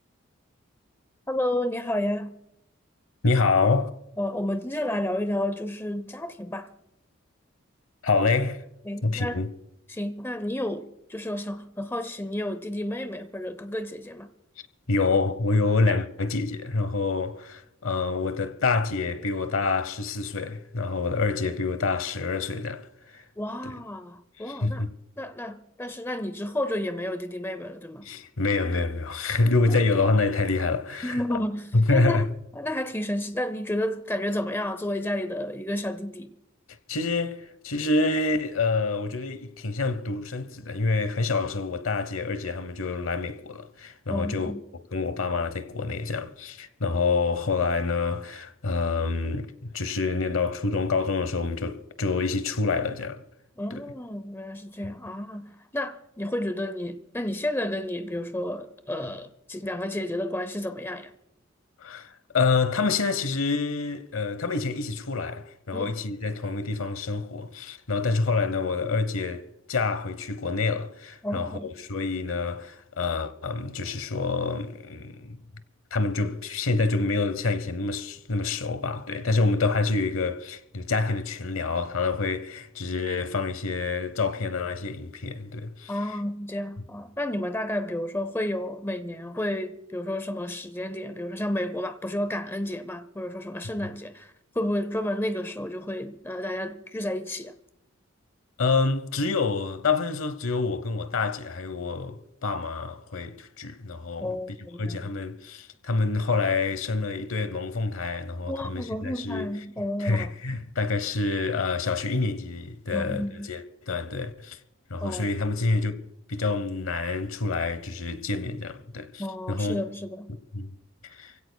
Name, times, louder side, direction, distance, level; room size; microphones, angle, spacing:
voice 1, 1.3-2.3 4.2-6.7 8.9-9.4 9.9-14.3 23.4-24.9 25.2-28.1 29.7-29.8 31.0-32.2 32.6-36.3 44.1-44.6 53.6-61.1 65.7-65.9 71.2-71.7 85.9-97.5 104.2-105.1 108.4-110.3 112.9-113.5 115.0-115.4 119.2-120.3, left 1 dB, 10° left, 0.6 m, -31 dB
voice 2, 3.2-3.9 8.0-8.6 9.0-9.5 14.9-23.2 23.6-23.7 24.4-24.9 28.0-31.2 31.7-32.3 36.9-53.2 53.7-53.8 61.8-69.4 69.7-75.4 75.9-85.9 98.6-104.3 104.8-109.5 110.0-114.6 114.9-116.0 116.3-119.8 120.5-120.7 121.0-121.3, left 3 dB, 80° left, 0.9 m, -27 dB
28.5 x 16.5 x 2.3 m
head